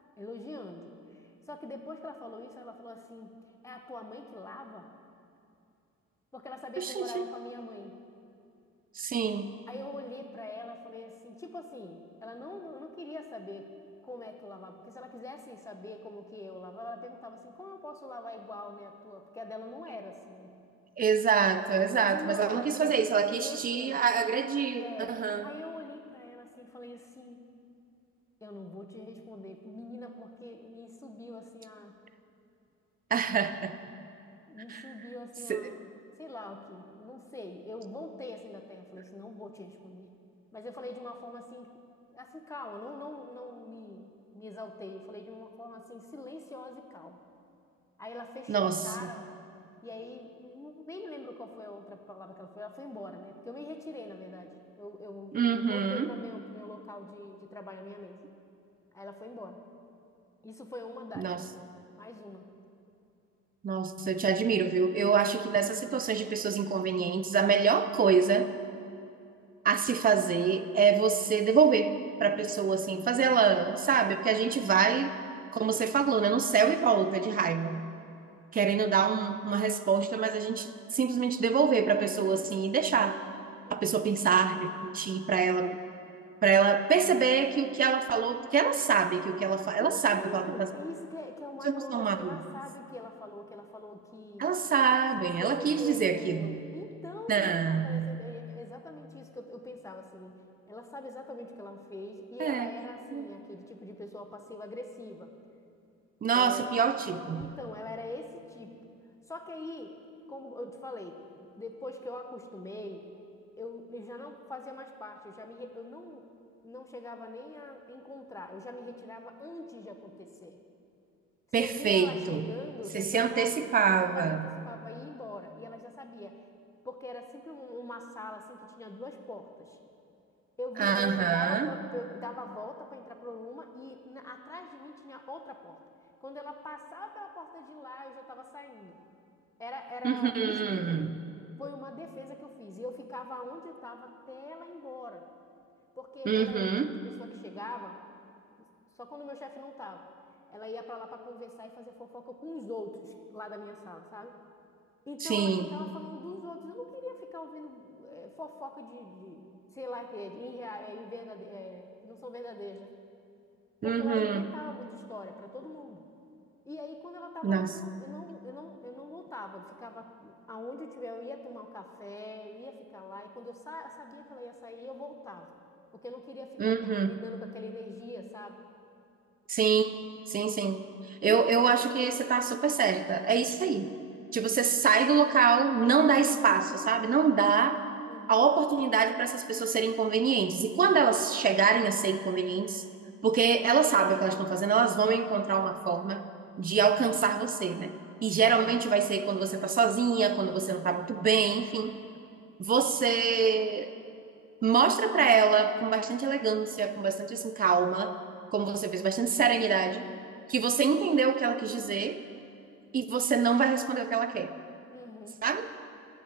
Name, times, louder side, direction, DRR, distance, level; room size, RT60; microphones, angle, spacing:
voice 1, 0.2-4.9 6.3-8.0 9.7-13.7 14.0-20.6 21.9-24.0 24.8-27.4 28.4-32.0 34.5-35.9 36.2-40.1 40.5-41.7 42.1-47.2 48.0-49.3 49.8-58.2 58.9-59.6 60.4-61.5 62.0-62.5 66.0-66.2 83.7-84.1 89.8-94.5 95.0-100.4 100.7-105.3 106.3-106.7 107.4-108.9 109.3-109.9 110.3-113.1 113.6-116.3 116.6-120.6 121.6-123.5 124.1-126.4 126.8-129.8 130.6-135.8 136.2-139.0 139.6-141.2 141.6-145.2 146.0-148.0 148.9-150.1 150.5-154.4 155.1-163.0 163.8-166.0 166.7-175.5 175.9-178.6 181.2-181.6 188.1-188.5 198.5-198.7 214.9-215.4, left 2 dB, 10° left, 5 dB, 0.7 m, -43 dB
voice 2, 6.8-7.2 8.9-9.5 21.0-25.5 33.1-33.7 34.7-34.8 35.5-35.6 48.5-49.1 55.3-56.1 61.1-61.4 63.6-68.5 69.6-71.9 72.2-75.1 75.5-77.8 78.5-83.2 83.7-85.8 86.4-90.7 91.6-92.4 94.4-96.6 97.3-98.2 102.4-102.7 103.1-103.2 106.2-107.5 121.5-122.4 122.9-124.5 130.8-131.7 140.0-141.1 146.3-146.9 155.2-155.7 163.8-164.5 167.4-167.7 176.6-177.2 179.5-179.9 180.3-183.9 184.3-187.8 188.3-192.8 193.2-196.2 196.6-197.9 198.2-201.9 202.6-203.9 204.6-208.1 208.5-210.0 210.5-212.2 212.9-214.5 215.4-215.7, right 6 dB, 30° right, 11 dB, 0.5 m, -26 dB
7.9 x 6.1 x 7.3 m, 2.5 s
cardioid pair, 90°, 30 cm